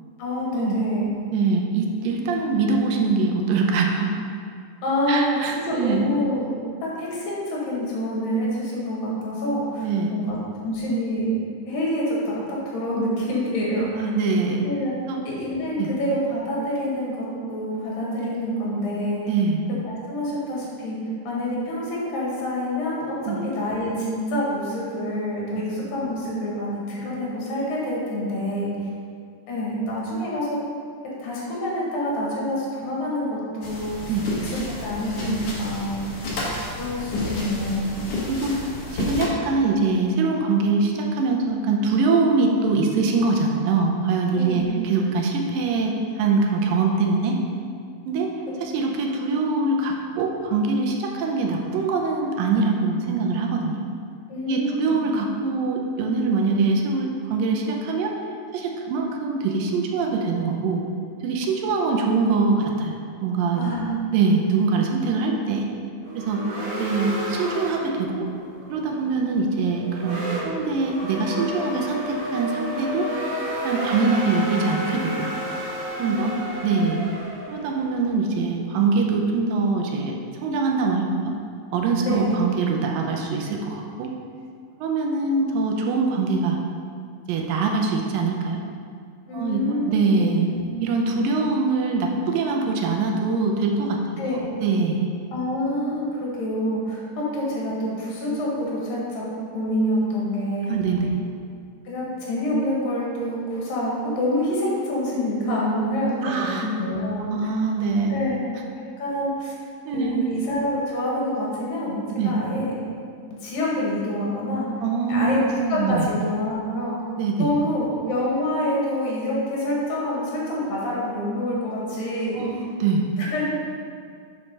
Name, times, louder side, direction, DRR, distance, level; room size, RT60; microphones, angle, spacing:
voice 1, 0.2-1.1 2.0-2.1 4.8-6.5 6.8-9.8 10.1-10.4 10.6-11.3 11.7-14.1 14.6-15.0 15.3-17.2 17.5-19.3 19.9-28.9 29.5-30.6 31.2-36.1 36.8-38.0 44.3-44.7 54.3-55.0 63.6-63.9 76.0-76.4 82.0-82.3 89.3-90.6 94.2-94.5 95.3-99.2 99.5-100.8 101.8-107.5 108.1-108.4 109.0-109.5 109.9-112.8 113.4-114.7 115.1-117.0 117.4-122.6 123.2-123.4, left 1 dB, 75° left, -5 dB, 3.3 m, -27 dB
voice 2, 1.3-4.1 5.1-6.1 9.8-10.3 13.9-14.7 15.1-15.2 15.8-15.9 19.3-19.6 23.3-23.4 25.6-25.7 34.1-34.3 36.2-36.5 37.9-47.4 48.1-48.3 48.6-53.9 54.5-58.2 58.5-60.8 61.2-63.6 64.1-65.7 66.2-66.5 66.8-68.3 68.7-73.1 73.6-75.3 76.0-76.3 76.6-77.0 77.5-80.2 80.4-81.3 81.7-84.1 84.8-86.6 87.3-88.6 89.3-90.5 90.8-94.2 94.6-95.1 100.7-101.1 106.2-106.7 107.2-108.2 109.9-110.2 112.2-112.3 114.8-116.1 117.2-117.5 122.4-123.1, right 4 dB, 80° right, 1 dB, 2.4 m, -23 dB
sound 1, 33.6-39.3, left 2 dB, 55° left, 1.8 m, -31 dB
sound 2, 66.0-78.1, equal, 55° right, 2.0 m, -31 dB
7.1 x 4.9 x 5.4 m, 2.3 s
omnidirectional pair, 4.0 m